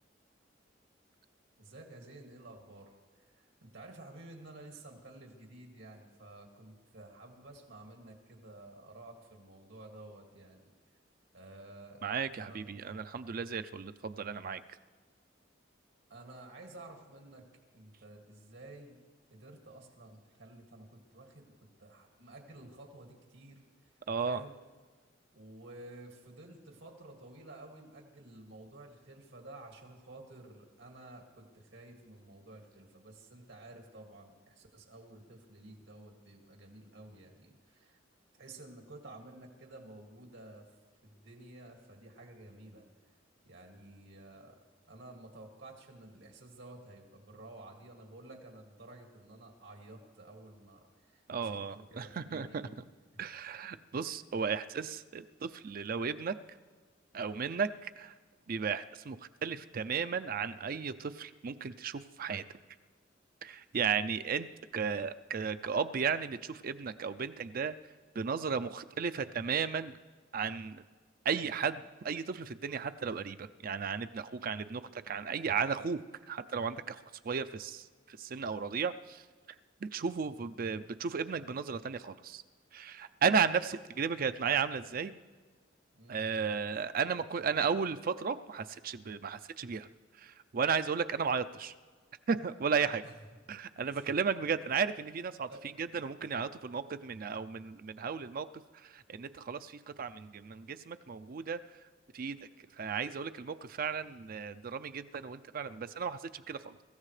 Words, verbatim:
ازيك يا زين؟ ايه الاخبار؟ انت عارف يا حبيبي ان انا لسه مخلف جديد يعني، فكنت حابب اسمع منك كده ارائك في الموضوع دوت يعني. آه معاك يا حبيبي، انا انا الحمد لله زي الفل. اتفضل انا معاك. انا عايز اعرف منك انت ازاي قدرت اصلا تخلف. انا كنت واخد كنت مأجل الخطوة دي كتير، فاهم؟ اه. وفضلت فترة طويلة قوي مأجل موضوع الخلفة ده عشان خاطر أنا كنت خايف من موضوع الخلفة. بس أنت عارف طبعا إحساس أول طفل ليك دوت بيبقى جميل قوي يعني. تحس إن قطعة منك كده موجودة في الدنيا، فدي حاجة جميلة يعني. آه، أنا ما توقعتش إن الإحساس دوت هيبقى بالروعة دي. أنا بقول لك أنا لدرجة إن أنا عيطت أول ما شفته اه. كده في إيدي. بص، هو احساس الطفل لو ابنك او منك بيبقى احساس مختلف تماما عن اي طفل ممكن تشوفه في حياتك. يعني انت ك... ك... كأب يعني بتشوف ابنك او بنتك ده بنظرة مختلفة تماما عن اي حد، اي طفل في الدنيا، حتى لو قريبك، يعني عن ابن اخوك، عن ابن اختك، عن اي عن اخوك، حتى لو عندك اخ صغير في الس... في السن او رضيع. بتشوفه ب... بتشوف ابنك بنظرة تانية خالص. انا عن نفسي التجربة كانت معايا عاملة ازاي؟ مم. آه انا ما كنت انا اول فترة ما حسيتش ب... ما حسيتش بيها. وانا عايز اقول لك انا ما عيطتش ولا اي حاجة. انا بكلمك بجد، انا عارف ان في ناس عاطفيين جدا وممكن يعيطوا في الموقف من او من من هول الموقف، ان انت خلاص في قطعه من ج- من جسمك موجوده في ايدك. فعايز اقول لك الموقف فعلا درامي جدا، وانت فعلا، بس انا ما حسيتش بكده خالص.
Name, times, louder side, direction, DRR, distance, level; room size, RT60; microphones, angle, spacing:
voice 1, 1.6-10.7 11.3-12.0 12.4-12.8 16.1-17.5 17.7-19.0 19.3-24.6 25.3-38.0 38.3-40.7 41.0-42.9 43.4-52.8 84.0-84.2 85.9-86.2 93.0-93.2 93.9-94.2 95.5-95.9, right 2 dB, 90° right, 1 dB, 2.2 m, -52 dB
voice 2, 12.0-14.6 24.1-24.4 51.3-52.6 53.2-56.4 57.1-58.1 58.5-62.4 63.4-64.5 64.7-67.7 68.1-69.9 70.3-70.8 71.2-79.2 79.8-82.4 82.7-85.1 86.1-89.9 90.2-91.7 92.3-93.0 93.5-95.5 95.8-98.5 98.7-101.6 102.1-102.4 102.8-106.8, right 6 dB, 50° right, 11 dB, 0.5 m, -34 dB
24.0 x 14.5 x 3.3 m, 1.5 s
head